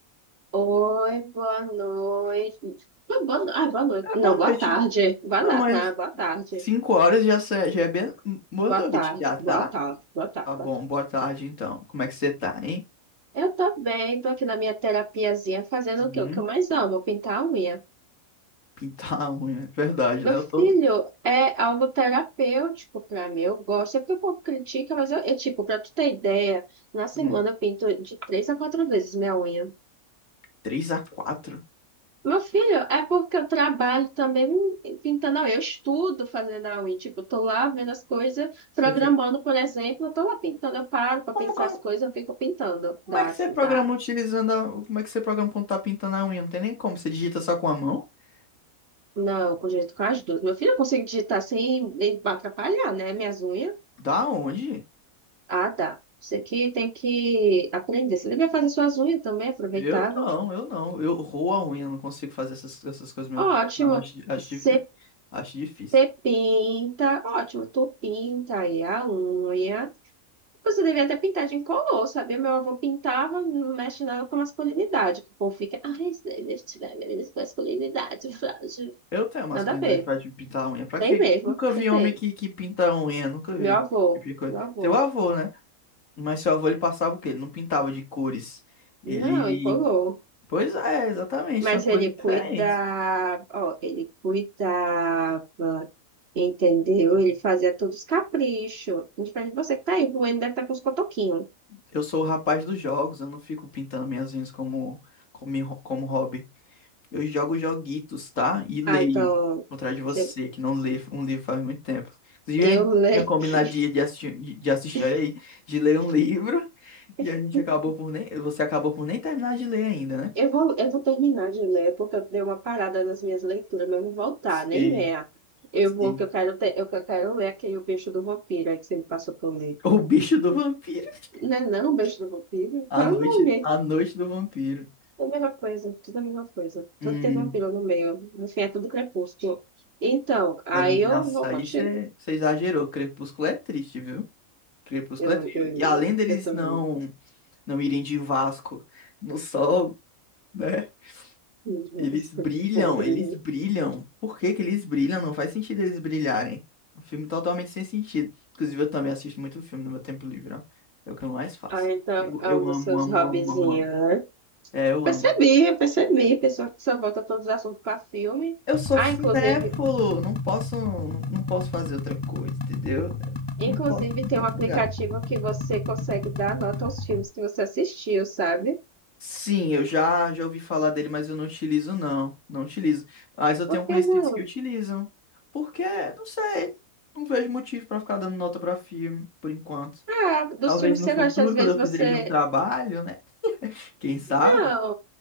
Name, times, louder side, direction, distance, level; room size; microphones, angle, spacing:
voice 1, 0.5-2.8 3.1-6.7 8.7-10.7 13.3-17.8 20.2-26.6 26.9-29.7 32.2-43.3 43.6-43.8 49.2-53.7 55.5-56.0 56.2-60.3 63.4-64.0 64.6-64.8 65.9-69.9 70.6-78.9 79.5-80.0 81.0-81.6 81.9-82.1 83.6-84.2 84.5-85.0 89.0-90.2 91.6-95.9 96.3-101.5 108.9-109.6 110.2-110.3 112.6-113.6 114.9-115.0 117.2-117.6 120.4-125.2 125.7-129.8 131.4-133.6 135.2-139.6 140.0-141.9 145.2-146.0 146.5-146.8 151.7-152.5 152.7-153.4 161.7-164.3 165.1-168.5 169.0-169.7 173.6-178.8 183.7-184.4 190.1-192.3 194.4-194.9, right 4 dB, 50° right, 1.2 m, -25 dB
voice 2, 4.0-4.8 5.4-5.8 6.6-9.7 10.5-12.8 16.0-16.4 18.8-20.6 27.2-27.4 30.6-31.6 38.8-38.9 41.3-41.8 43.1-48.0 54.0-54.8 59.8-63.5 63.8-64.7 65.3-65.9 79.1-81.2 81.5-83.8 84.3-84.5 84.8-85.5 86.2-88.6 89.1-89.8 90.5-92.7 101.9-105.0 105.4-106.5 107.1-109.3 109.7-112.1 112.5-120.3 124.7-125.1 126.0-126.2 129.8-131.2 132.9-133.4 133.6-134.9 137.0-137.5 140.7-144.3 144.9-147.1 147.7-150.0 150.5-151.3 152.0-156.6 157.1-158.3 158.6-160.6 161.1-161.7 162.2-163.9 164.7-165.3 168.7-173.4 173.7-174.8 179.2-185.1 185.5-186.7 187.2-189.9 190.7-193.2 193.4-194.6, left 4 dB, 65° left, 2.6 m, -27 dB
sound 1, 168.7-177.2, left 3 dB, 25° left, 0.7 m, -31 dB
8.4 x 7.4 x 2.6 m
omnidirectional pair, 1.5 m